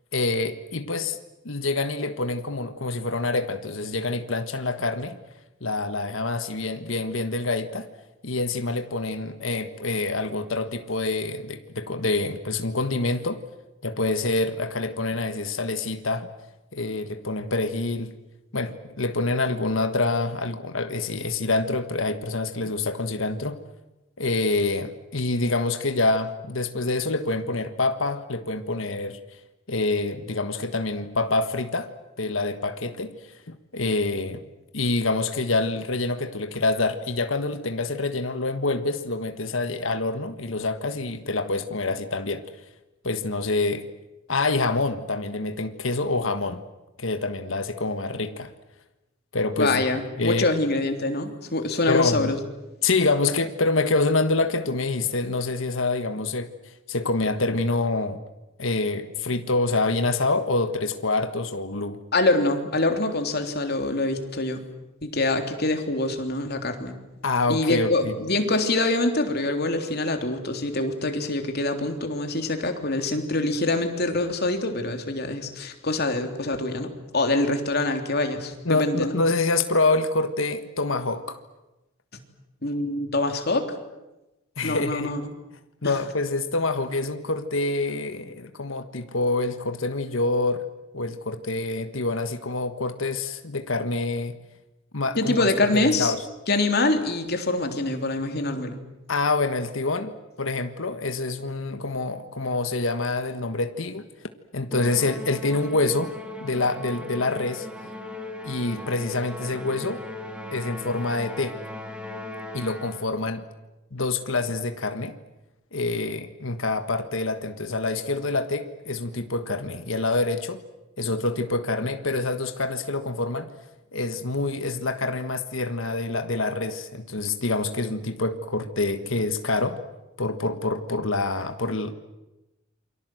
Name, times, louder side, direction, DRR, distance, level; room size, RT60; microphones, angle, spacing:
voice 1, 0.1-1.2 1.4-5.2 5.6-7.9 8.2-13.4 13.8-16.3 16.7-18.1 18.5-23.6 24.2-29.2 29.7-31.9 32.2-33.2 33.5-34.4 34.7-42.4 43.0-43.9 44.3-46.6 47.0-48.5 49.3-49.8 50.2-50.5 51.9-52.3 52.8-56.5 56.9-58.2 58.6-62.0 67.2-68.1 78.6-81.4 84.6-85.1 85.8-90.6 90.9-94.3 94.9-96.2 99.1-100.1 100.4-104.0 104.5-106.1 106.4-107.7 108.4-110.0 110.5-111.6 112.5-113.4 113.9-115.1 115.7-120.6 121.0-123.5 123.9-129.8 130.2-131.9, left 3 dB, 75° left, 8 dB, 1.5 m, -26 dB
voice 2, 49.6-52.4 62.1-64.6 65.0-66.9 67.5-79.1 82.6-83.7 84.6-85.2 85.8-85.9 95.1-96.1 96.5-98.8, left 2 dB, 55° left, 5 dB, 3.4 m, -25 dB
Musical instrument, 104.7-113.2, left 1 dB, 5° right, 2.8 m, -38 dB
28.0 x 24.0 x 7.9 m, 0.99 s
head